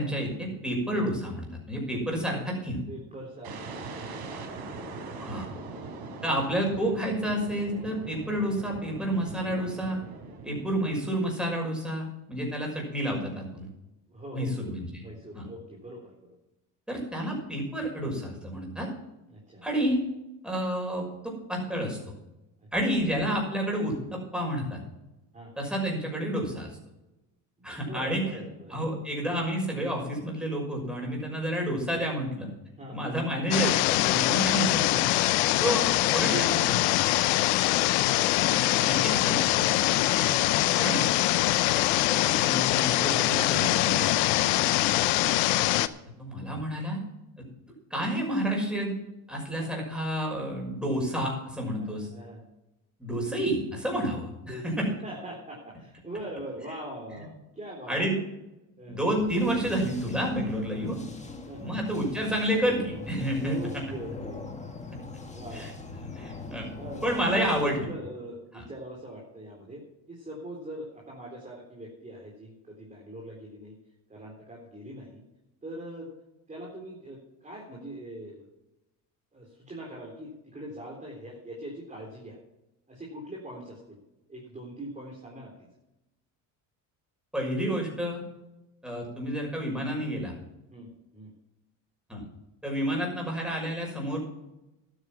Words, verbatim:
त्यांच्या इथे पेपर डोसा म्हणतात. म्हणजे पेपरसारखा थिन. पेपरसारखा. हां. तर आपल्याला तो खायचा असेल तर paper dosa, paper masala dosa, paper Mysore masala dosa म्हणजे त्याला चटणी लावतात आतून. हो, हो, म्हैसूर हो. म्हणजे म्हैसूर. हां. ओके. बरोबर, बरोबर. तर त्याला पेपर डोसा असं म्हणतात अच्छा. आणि अ, तो पातळ असतो अच्छा. आणि ज्याला आपल्याकडे उत्तप्पा म्हणतात, हां. तसा त्यांच्याकडे डोसा असतो. आणि बरं, बरं, बरं. अहो, एकदा आम्ही सगळे ऑफिसमधले लोक होतो आणि मी त्यांना जरा डोसा द्या म्हटलं. तर हां. माझा मॅनेजर तो ओरडला. तर तो मला म्हणाला, "अ, तू काय महाराष्ट्रीयन असल्यासारखा अ, डोसा असं हां, म्हणतोस? हां. डोसई असं म्हणावं." बरं, बरं. वाह, वाह, वाह, वाह! क्या बात आणि है! हं. दोन तीन वर्ष झाली तुला बंगलोरला येऊन? मग आता उच्चार चांगले कर की. Okay, okay. वाह, वाह! हं. अ, पण मला हे मला एक आवडली. गोष्ट अ, हां. विचारावसं वाटतं यामध्ये, की सपोज जर आता माझ्यासारखी व्यक्ती आहे, जी कधी बंगलोरला गेली नाही, कर्नाटकात गेली नाही, तर अ, त्याला तुम्ही अ, काय म्हणजे अ, सूचना कराल, की तिकडे जाल तर ह्या याची-याची काळजी घ्या. असे कुठले पॉइंट्स असतील? एक दोन तीन पॉइंट्स सांगा ना प्लीज? पहिली गोष्ट अ, तुम्ही जर का विमानाने गेला हं, हं. हां. तर विमानातनं बाहेर आल्या-आल्या समोर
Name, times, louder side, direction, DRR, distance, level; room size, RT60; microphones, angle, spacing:
voice 1, 0.0-2.8 5.2-5.4 6.2-10.0 10.4-13.7 14.3-15.0 15.3-15.4 16.9-18.9 19.6-20.0 20.4-22.0 22.7-24.8 25.6-26.7 27.6-28.2 28.7-32.5 32.9-35.0 35.6-37.1 38.4-39.9 40.2-40.3 40.8-41.0 42.1-44.2 46.2-47.0 47.9-48.9 49.3-52.1 53.0-54.9 57.9-58.1 58.9-61.0 61.6-63.6 65.5-65.7 66.2-66.7 67.0-67.9 68.5-68.6 87.3-88.2 88.8-90.3 92.1-92.2 92.6-94.2, equal, ahead, -1 dB, 6.0 m, -30 dB
voice 2, 2.9-5.3 14.1-14.7 15.0-16.4 19.3-19.7 22.6-22.7 25.3-25.5 27.6-28.8 32.8-33.0 34.2-34.4 35.5-35.7 37.0-37.3 38.6-38.8 40.2-40.7 41.5-41.6 44.6-45.0 49.6-49.7 51.8-52.4 54.5-58.0 58.8-59.1 60.7-60.9 61.5-61.9 63.4-64.4 65.3-65.7 66.8-69.8 70.1-73.7 74.1-75.2 75.6-76.1 76.5-78.5 79.3-82.4 82.9-84.0 84.3-85.7 90.7-91.3, right 1 dB, 20° right, -3 dB, 3.7 m, -42 dB
sound 1, 3.4-11.3, right 3 dB, 70° right, 3.7 m, -41 dB
sound 2, 33.5-45.9, left 16 dB, 85° left, 0.8 m, -23 dB
sound 3, 59.2-67.8, left 3 dB, 15° left, 2.0 m, -41 dB
12.0 x 9.2 x 6.0 m, 0.94 s
supercardioid pair, 105°, 41 cm